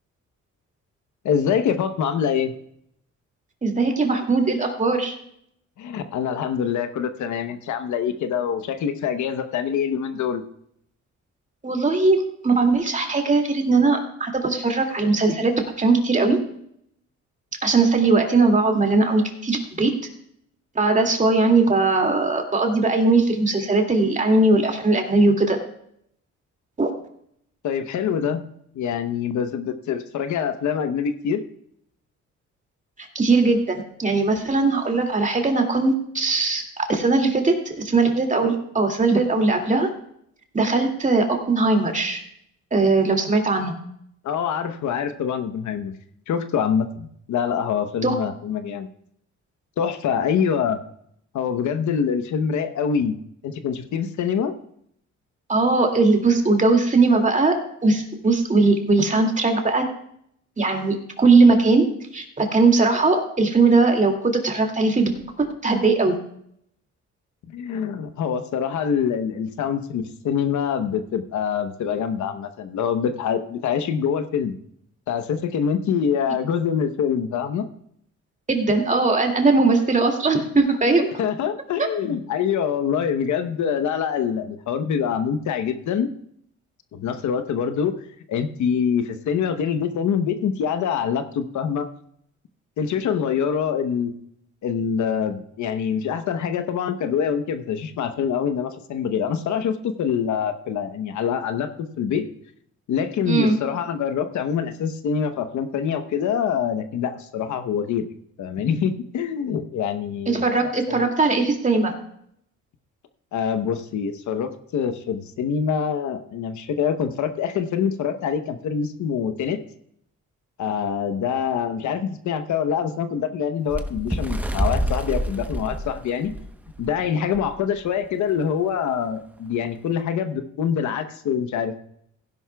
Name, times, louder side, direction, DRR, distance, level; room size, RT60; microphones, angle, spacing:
voice 1, 1.2-2.5 5.8-10.4 27.6-28.4 28.7-31.4 44.2-45.9 46.3-48.9 49.8-50.8 51.3-53.2 53.4-54.5 67.5-74.5 75.1-77.7 81.2-86.1 86.9-87.9 88.3-91.9 92.8-94.1 94.6-102.3 102.9-108.1 108.4-111.1 113.3-119.6 120.6-126.3 126.8-131.8, left 7 dB, 70° left, 9 dB, 1.0 m, -25 dB
voice 2, 3.6-5.1 11.6-16.4 17.6-19.9 20.7-25.6 26.8-26.9 33.0-39.9 40.5-42.2 42.7-43.7 48.0-48.1 55.5-57.6 57.8-59.9 60.6-61.9 62.1-66.2 78.5-81.1 81.8-81.9 103.2-103.6 110.3-111.9, right 3 dB, 25° right, 3 dB, 2.4 m, -19 dB
Bird, 123.7-126.9 127.3-127.5 127.8-128.0 128.8-128.9, right 1 dB, 5° right, 0.9 m, -27 dB
16.0 x 11.0 x 2.3 m, 0.70 s
cardioid pair, 90°, 30 cm